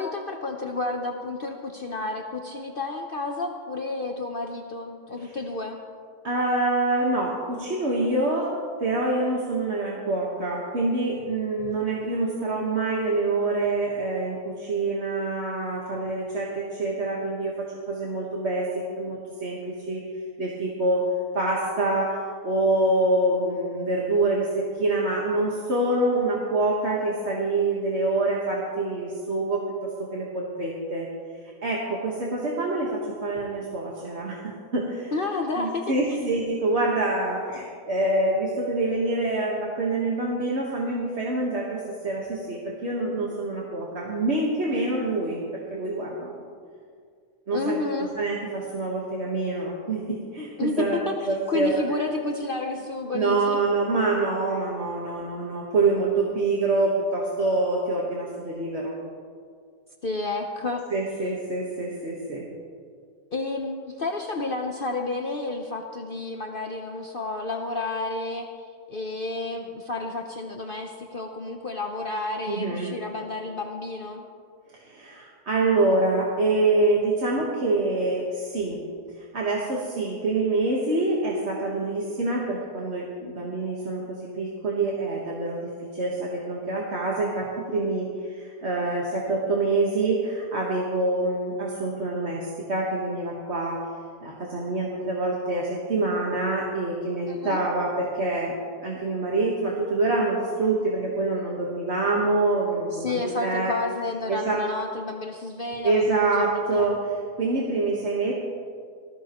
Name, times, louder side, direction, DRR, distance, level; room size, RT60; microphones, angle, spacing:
voice 1, 0.0-5.8 35.1-36.2 47.5-48.1 50.6-53.6 60.0-60.9 63.3-68.5 68.9-74.2 97.3-97.6 102.9-106.9, left 3 dB, 45° left, 2 dB, 0.7 m, -31 dB
voice 2, 6.2-8.5 8.8-20.0 20.4-21.0 21.3-22.2 22.4-31.1 31.6-35.1 35.6-45.4 45.7-46.4 47.5-47.8 48.2-51.0 51.3-52.0 53.1-58.9 60.9-62.4 72.5-72.9 74.7-78.8 79.3-93.8 94.2-103.8 104.3-104.6 105.8-107.0 107.4-108.3, right 2 dB, 45° right, -3 dB, 1.6 m, -26 dB
18.5 x 14.0 x 3.0 m, 2.2 s
omnidirectional pair, 1.6 m